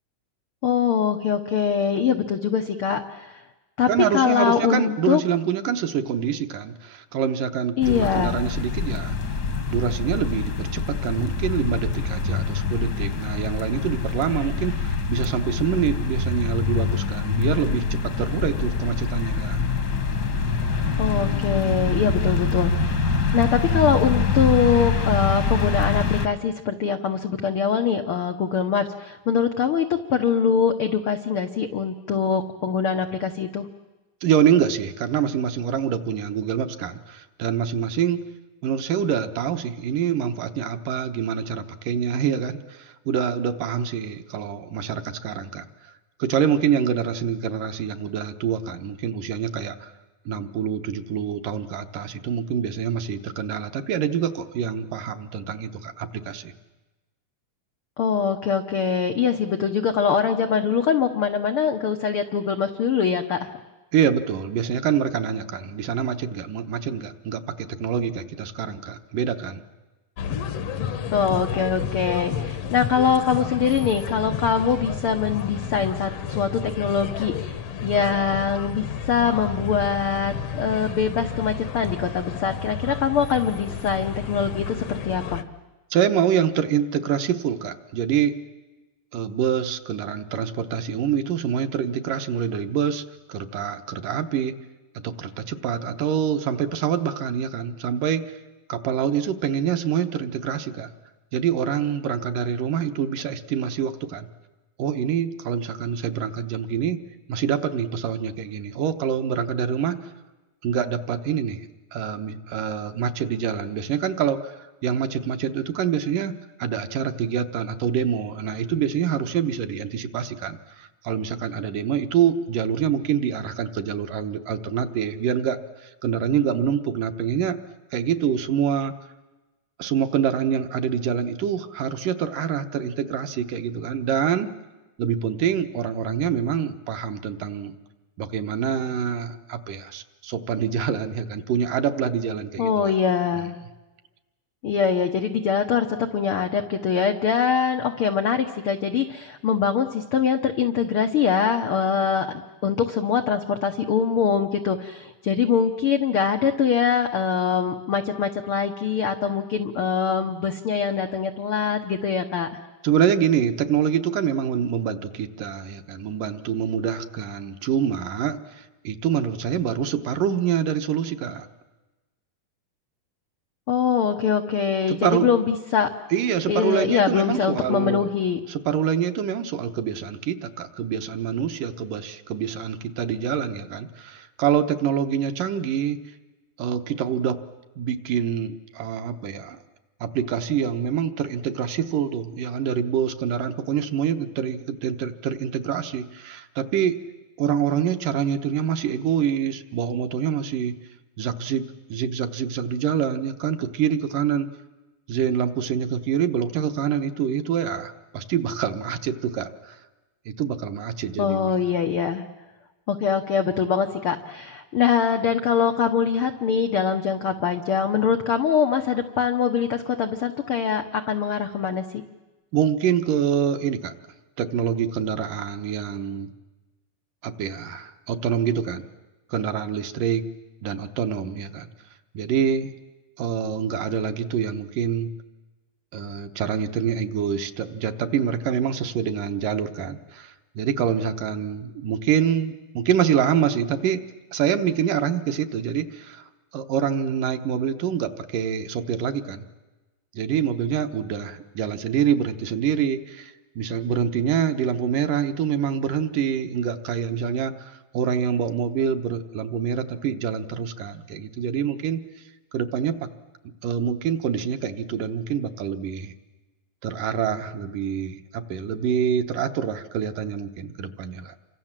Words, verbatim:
Oh, oke oke. Iya betul juga sih, Kak. Kan Tapi harusnya kalau harusnya kan untuk durasi lampunya kan sesuai kondisi kan. Kalau misalkan jumlah iya, kendaraannya sedikit ya durasinya lebih dipercepat kan, mungkin lima detik aja atau sepuluh detik. Nah, yang lain itu diperlama, mungkin bisa sampai semenit biasanya lebih bagus kan, biar lebih cepat terurai itu kemacetannya kan. oke. Iya betul betul. Nah, tapi kalau untuk, eee, penggunaan aplikasi seperti yang kamu sebutkan di awal nih, eee, Google Maps, menurut kamu itu perlu edukasi nggak sih untuk penggunaan aplikasi itu? Sejauh ini enggak sih, karena masing-masing orang udah punya Google Maps kan, dan masing-masing menurut saya udah tahu sih ini manfaatnya apa, gimana cara pakainya, ya kan. Udah udah paham sih kalau masyarakat sekarang, Kak. Kecuali mungkin yang generasi-generasi yang udah tua kan, mungkin usianya kayak enam puluh, tujuh puluh tahun ke atas, itu mungkin biasanya masih terkendala, tapi ada juga kok yang paham tentang itu, Kak, aplikasi. Oh, oke oke. Iya sih betul juga kalau orang zaman dulu kan mau ke mana-mana nggak usah lihat Google Maps dulu ya, Kak? Iya betul, biasanya kan mereka nanya kan, "Di sana macet nggak? Ma macet nggak?" Nggak pakai teknologi kayak kita sekarang, Kak, beda kan? Oh, oke oke. Nah, kalau kamu sendiri nih, kalau kamu bisa mendesain sat suatu teknologi yang bisa membuat, eee, bebas kemacetan di kota besar, kira-kira kamu akan mendesain teknologi itu seperti apa? Saya mau yang terintegrasi full, Kak. Jadi, eee, bus, kendaraan transportasi umum itu semuanya terintegrasi mulai dari bus, kereta kereta api, atau kereta cepat, atau sampai pesawat bahkan ya kan, sampai kapal laut itu pengennya semuanya terintegrasi, Kak. Jadi orang berangkat dari rumah itu bisa estimasi waktu kan. Oh ini kalau misalkan saya berangkat jam gini, masih dapat nih pesawatnya kayak gini. Oh kalau berangkat dari rumah nggak dapat ini nih, eee, mi eee, macet di jalan. Biasanya kan kalau yang macet-macet itu kan biasanya ada acara kegiatan atau demo. Nah, itu biasanya harusnya bisa diantisipasi kan. Kalau misalkan ada demo itu jalurnya mungkin diarahkan ke jalur al alternatif biar nggak kendaraannya nggak menumpuk. Nah, pengennya kayak gitu, semua semua kendaraan yang ada di jalan itu harusnya terarah, terintegrasi kayak gitu kan. Dan lebih penting orang-orangnya memang paham tentang bagaimana apa ya, sopan di jalan ya kan, punya adab lah di jalan kayak gitu, Oh, Kak. iya. Mhm. Iya iya, jadi di jalan tuh harus tetap punya adab gitu ya, dan oke menarik sih Kak, jadi membangun sistem yang terintegrasi ya, eee, untuk semua transportasi umum gitu. Jadi mungkin nggak ada tuh ya, mmm, macet-macet lagi atau mungkin, mmm, busnya yang datangnya telat gitu ya Kak? Sebenarnya gini, teknologi itu kan memang mem membantu kita ya kan, membantu memudahkan, cuma itu menurut saya baru separuhnya dari solusi, Kak. Oh, oke oke, jadi Separuh belum bisa Iya, separuh eee, lainnya iya itu belum memang bisa untuk soal memenuhi. separuh lainnya itu memang soal kebiasaan kita, Kak, kebiasaan manusia, kebas kebiasaan kita di jalan ya kan. Kalau teknologinya canggih, eee, kita udah bikin, eee, apa ya, aplikasi yang memang terintegrasi full tuh, ya kan, dari bus, kendaraan, pokoknya semuanya teri ter ter terintegrasi. Tapi orang-orangnya cara nyetirnya masih egois, bawa motornya masih zakzig zigzag zigzag di jalan ya kan, ke kiri, ke kanan. Zen lampu seinnya ke kiri, beloknya ke kanan itu itu ya pasti bakal macet tuh, Kak. Itu bakal macet Oh, jadinya. iya iya. Oke oke, betul banget sih, Kak. Nah, dan kalau kamu lihat nih dalam jangka panjang, menurut kamu masa depan mobilitas kota besar tuh kayak akan mengarah ke mana sih? Mungkin ke ini, Kak, teknologi kendaraan yang apa ya, otonom gitu kan. Kendaraan listrik dan otonom ya kan. Jadi, eee, nggak ada lagi tuh yang mungkin, eee, cara nyetirnya egois, tap ja tapi mereka memang sesuai dengan jalur kan. Jadi kalau misalkan mungkin mungkin masih lama sih, tapi saya mikirnya arahnya ke situ. Jadi, eee, orang naik mobil itu nggak pakai sopir lagi kan. Jadi mobilnya udah jalan sendiri, berhenti sendiri, misal berhentinya di lampu merah itu memang berhenti, nggak kayak misalnya orang yang bawa mobil ber lampu merah tapi jalan terus kan, kayak gitu. Jadi mungkin ke depannya pak eee, mungkin kondisinya kayak gitu dan mungkin bakal lebih terarah, lebih apa ya, lebih teratur lah kelihatannya mungkin ke depannya, Kak.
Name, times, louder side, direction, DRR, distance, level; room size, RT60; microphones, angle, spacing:
voice 1, 0.6-3.4 3.8-5.2 7.8-8.4 21.0-33.7 58.0-63.6 71.1-85.4 142.6-143.5 144.6-152.3 152.6-162.6 173.7-175.9 176.5-178.4 211.2-212.2 212.9-221.8, left 7 dB, 85° left, 6 dB, 1.2 m, -23 dB
voice 2, 3.9-9.1 9.7-19.6 34.2-38.2 38.6-45.7 46.2-49.9 50.3-56.5 63.9-69.6 85.9-88.4 89.1-93.0 93.3-94.6 95.0-98.4 98.7-100.9 101.3-104.3 104.8-107.0 107.3-110.0 110.6-111.6 111.9-127.6 127.9-128.9 129.8-134.5 135.0-137.8 138.2-142.9 143.4-143.5 162.8-171.5 174.9-175.3 176.1-178.1 178.5-186.0 186.6-187.4 187.8-189.6 190.0-197.0 197.4-200.7 201.2-204.5 205.1-209.8 210.3-211.6 222.5-223.9 224.4-226.3 227.2-228.9 229.3-230.3 230.6-231.7 232.1-232.7 233.2-235.1 235.9-244.0 244.3-246.3 246.5-249.4 250.1-262.0 262.5-263.1 263.6-266.1 266.8-271.3, right 8 dB, 70° right, 7 dB, 2.7 m, -25 dB
sound 1, 7.8-26.3, left 5 dB, 50° left, 1.2 m, -25 dB
sound 2, 70.2-85.4, left 8 dB, 65° left, 1.6 m, -31 dB
29.0 x 25.0 x 7.5 m, 1.1 s
omnidirectional pair, 4.0 m